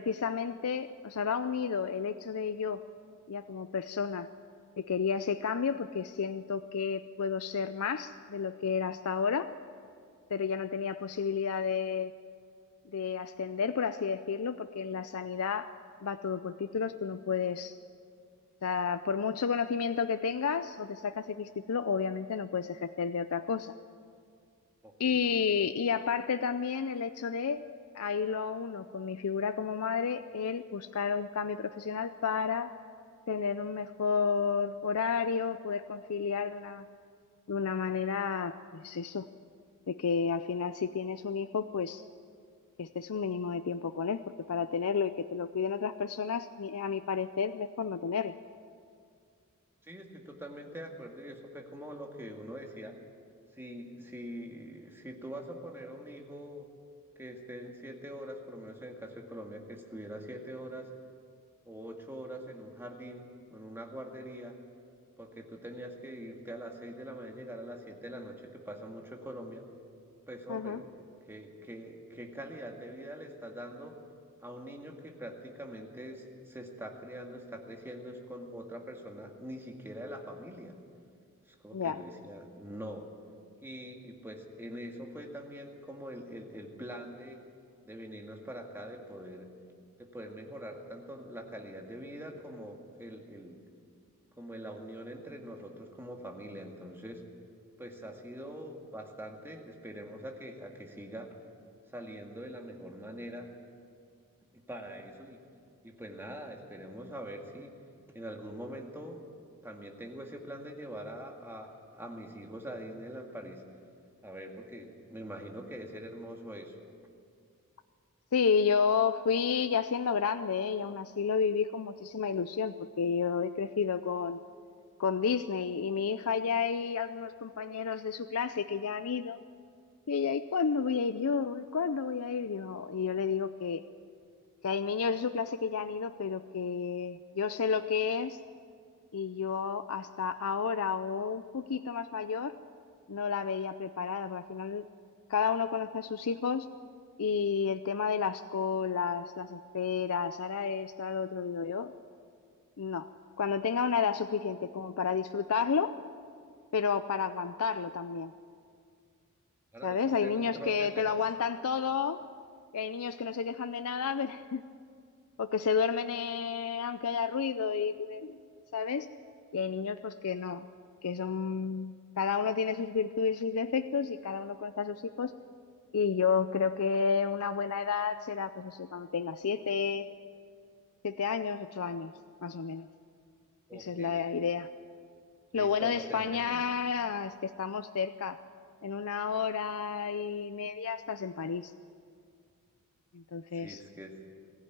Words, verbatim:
precisamente, o sea, va unido el hecho de yo, ya como persona, que quería ese cambio porque siento que puedo ser más de lo que era hasta ahora, pero ya no tenía posibilidad de, de ascender, por así decirlo, porque en la sanidad va todo por títulos, tú no puedes... O sea, por mucho conocimiento que tengas o te sacas X título, obviamente no puedes ejercer de otra cosa. Y, y aparte también el hecho de, ahí lo uno con mi figura como madre, el buscar un cambio profesional para tener un mejor horario, poder conciliar de una, de una manera, pues eso, de que al final si tienes un hijo, pues estés un mínimo de tiempo con él, porque para tenerlo y que te lo cuiden otras personas, a mi parecer, mejor no tenerlo. Sí, estoy totalmente de acuerdo, y eso fue como lo que uno decía. Si, si, si tú vas a poner a un hijo que esté en siete horas, por lo menos en el caso de Colombia, que estuviera siete horas o ocho horas en un jardín o en una guardería, porque tú tenías que irte a las seis de la mañana y llegar a las siete de la noche, que pasa mucho en Colombia, pues hombre, ¿qué, qué, qué calidad de vida le estás dando a un niño que prácticamente es, se está creando, está creciendo es con otra persona, ni siquiera de la familia? Es como yeah. que decía, no. Y, y pues en eso fue también como el, el, el plan de, de venirnos para acá, de poder, de poder mejorar tanto la calidad de vida como, el, el, como la unión entre nosotros como familia. Entonces, pues ha sido bastante, esperemos a que, a que siga saliendo de la mejor manera para eso. Y, y pues nada, esperemos a ver si en algún momento también tengo ese plan de llevar a... a a mis hijos a Disneyland París, a ver, porque me imagino que debe ser hermoso eso. Sí, yo fui ya siendo grande, ¿eh? Y aún así lo viví con muchísima ilusión, porque yo he crecido con, con Disney, y mi hija ya hay algunos compañeros de su clase que ya han ido, y ella, ¿y cuándo voy a ir yo? ¿Y cuándo voy a ir yo? Y yo le digo que, que hay niños de su clase que ya han ido, pero que yo sé lo que es. Y yo hasta ahora o un poquito más mayor no la veía preparada, porque al final cada uno conoce a sus hijos y el tema de las colas, las esperas, ahora esto, ahora lo otro, digo yo, no. Cuando tenga una edad suficiente como para disfrutarlo, pero para aguantarlo también. ¿Sabes? Hay niños que te lo aguantan todo, y hay niños que no se quejan de nada, o que se duermen eh, aunque haya ruido y... ¿sabes? Y hay niños pues que no, que son, cada uno tiene sus virtudes y sus defectos y cada uno conoce a sus hijos, y yo creo que una buena edad será pues eso, cuando tenga siete, siete años, ocho años, más o menos. Esa es la idea. Lo bueno de España es que estamos cerca, en una hora y media estás en París. Entonces... Sí, es que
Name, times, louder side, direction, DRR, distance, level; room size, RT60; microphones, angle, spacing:
voice 1, 0.0-2.8 3.3-4.3 4.8-9.5 10.3-12.1 12.9-15.7 16.0-17.8 18.6-23.7 25.0-27.6 27.9-32.7 33.3-36.9 37.5-39.3 39.9-42.0 42.8-48.4 70.5-70.8 81.7-82.0 118.3-124.4 125.0-129.4 130.1-133.8 134.6-138.4 139.1-142.5 143.1-144.8 145.3-146.7 147.2-151.9 152.8-153.1 153.4-155.9 156.7-158.3 159.8-162.2 162.7-164.6 165.4-168.4 168.7-169.1 169.5-170.7 171.0-175.3 175.9-180.1 181.0-182.1 182.4-182.9 183.7-184.7 185.5-188.4 188.8-191.7 193.1-193.8, left 6 dB, 70° left, 10 dB, 0.5 m, -31 dB
voice 2, 24.8-25.2 49.8-53.0 53.5-56.7 57.2-60.9 61.7-64.6 65.2-69.7 70.3-70.9 71.3-74.0 74.4-80.8 81.6-83.0 83.6-87.4 87.9-89.5 90.0-93.6 94.4-97.2 97.8-101.3 101.9-103.5 104.5-105.4 105.8-107.7 108.1-109.3 109.6-113.6 114.2-116.8 159.7-161.2 183.7-184.2 185.5-186.6 193.5-194.1, equal, 10° right, 1 dB, 2.1 m, -44 dB
22.0 x 15.0 x 9.4 m, 2.2 s
head